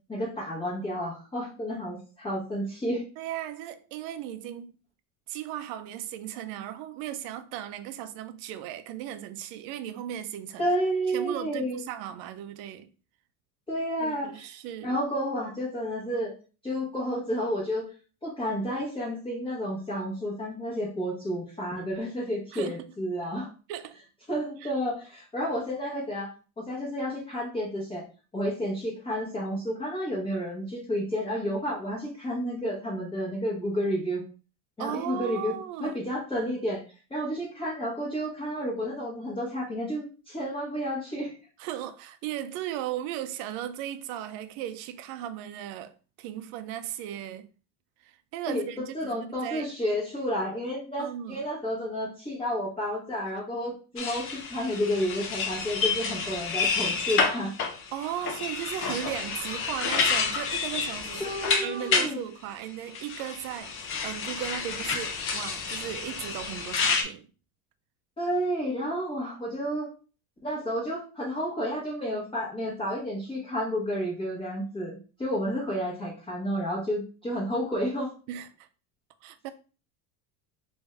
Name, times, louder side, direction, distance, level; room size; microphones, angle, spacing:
voice 1, 0.1-3.0 10.6-11.8 13.7-14.5 14.8-16.3 16.6-17.9 18.2-23.5 24.3-26.3 26.6-28.0 28.3-34.2 34.8-36.8 37.1-41.3 48.5-48.6 48.9-57.5 61.2-62.2 68.2-69.9 70.4-78.1, equal, 10° left, 1.0 m, -31 dB
voice 2, 3.2-4.8 5.3-10.7 11.1-12.9 14.0-15.0 22.5-22.9 23.7-24.0 24.6-24.7 34.8-36.0 41.6-47.5 48.0-49.1 49.4-49.7 51.0-51.5 57.9-67.3 78.3-78.7 79.2-79.5, right 11 dB, 55° right, 0.5 m, -37 dB
sound 1, 54.0-62.1 62.9-67.0, left 5 dB, 30° left, 0.5 m, -29 dB
3.4 x 2.6 x 3.2 m
cardioid pair, 150°, 43 cm